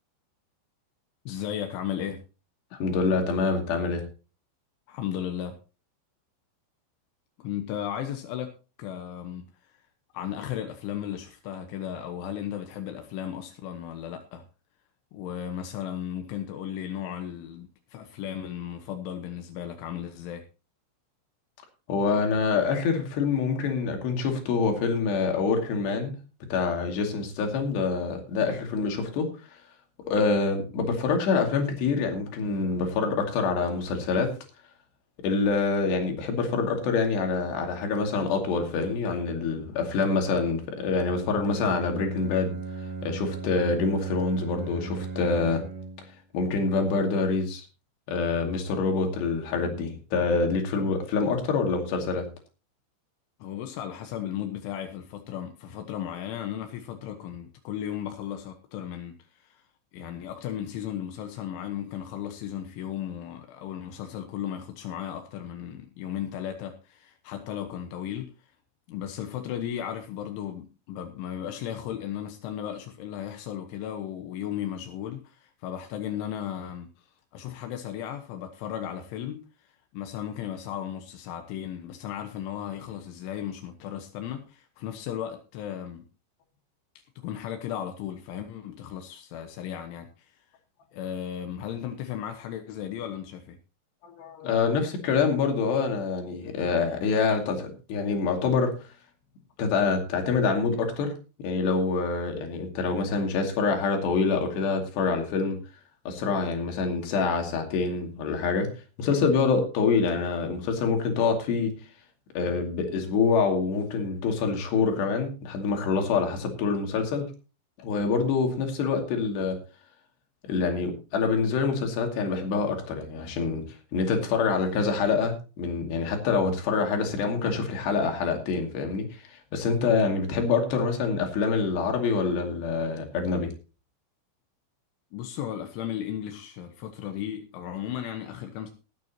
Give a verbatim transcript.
ازيك عامل ايه؟ الحمد لله تمام، انت عامل ايه؟ الحمد لله. كنت عايز اسألك آم، عن اخر الافلام اللي شفتها كده، او هل انت بتحب الافلام اصلا ولا لأ؟ ومثلا ممكن تقولي نوع الافلام المفضل بالنسبة لك عامل ازاي؟ هو انا اخر فيلم ممكن اكون شفته هو فيلم اوركر مان بتاع جيسون ستاثام. ده ده اخر فيلم شفته. أه ما بتفرجش على افلام كتير، يعني ممكن بتفرج اكتر على مسلسلات. ال- يعني بحب اتفرج اكتر يعني على على حاجه مثلا اطول، فاهمني، عن الافلام مثلا. يعني بتفرج مثلا على بريكنج باد، شفت جيم اوف ثرونز، برضو شفت آه، ممكن فامباير دايريز، مستر روبوت، الحاجات دي. انت ليك في الافلام اكتر ولا مسلسلات؟ هو بص، على حسب المود بتاعي في الفترة في فترة معينة. يعني انا في فترة كنت كل يوم بخلص اكتر من يعني اكتر من سيزون لمسلسل معين. ممكن اخلص سيزون في يوم و- او المسلسل كله ما ياخدش معايا اكتر من يومين ثلاثة، حتى لو كان طويل. بس الفترة دي عارف برضو ب- ما بيبقاش ليا خلق ان انا استنى بقى اشوف ايه اللي هيحصل وكده، و- ويومي مشغول. فبحتاج ان انا اشوف حاجة سريعة، فبتفرج على فيلم مثلا ممكن يبقى ساعة ونص ساعتين، بس انا عارف ان هو هيخلص ازاي، مش مضطر استنى. وفي نفس الوقت آم، تكون حاجة كده على طول، فاهم، بتخلص س- سريعا يعني. آم، هل انت متفق معايا في حاجة زي دي ولا انت شايف ايه؟ آه نفس الكلام برضو. اه انا يعني آه هي تت- يعني معتبر تت- تعتمد على المود اكتر. يعني لو آه يعني انت لو مثلا مش عايز تتفرج على حاجه طويله او كده، تتفرج على فيلم اسرع، يعني مثلا ساعه ساعتين ولا حاجه. مسلسل بيقعد وقت طويل، يعني أنا المسلسل ممكن تقعد فيه آه باسبوع، وممكن توصل لشهور كمان لحد ما تخلصه على حسب طول المسلسل. وبرضه في نفس الوقت اللي يعني انا بالنسبه لي المسلسلات يعني بحبها اكتر، يعني عشان ان انت تتفرج على كذا حلقه من، يعني حتى لو هتتفرج على حاجه سريعه ممكن اشوف لي حلقه حلقتين، فاهمني. بس انت يعني بتحب اكتر مثلا الافلام العربي ولا الاجنبي؟ بص، هو الافلام الانجليش الفترة دي او عموما يعني اخر كام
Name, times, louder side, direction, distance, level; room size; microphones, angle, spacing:
voice 1, 1.3-2.2 4.9-5.6 7.4-8.5 8.8-9.8 10.1-14.4 15.1-20.4 53.4-59.6 59.9-68.3 68.9-86.1 87.2-90.4 90.9-93.6 135.1-138.7, left 10 dB, 85° left, 3.7 m, -35 dB
voice 2, 2.8-4.0 21.9-26.1 26.5-29.3 30.1-34.3 35.2-42.5 43.0-45.6 46.3-47.7 48.1-52.3 94.0-98.7 99.6-101.1 101.4-105.6 106.1-108.7 109.0-111.7 112.4-117.2 117.8-119.6 120.4-123.6 123.9-129.0 129.5-133.5, left 4 dB, 65° left, 4.5 m, -26 dB
Bowed string instrument, 41.1-46.2, right 4 dB, 50° right, 3.6 m, -37 dB
20.0 x 9.5 x 2.9 m
omnidirectional pair, 5.3 m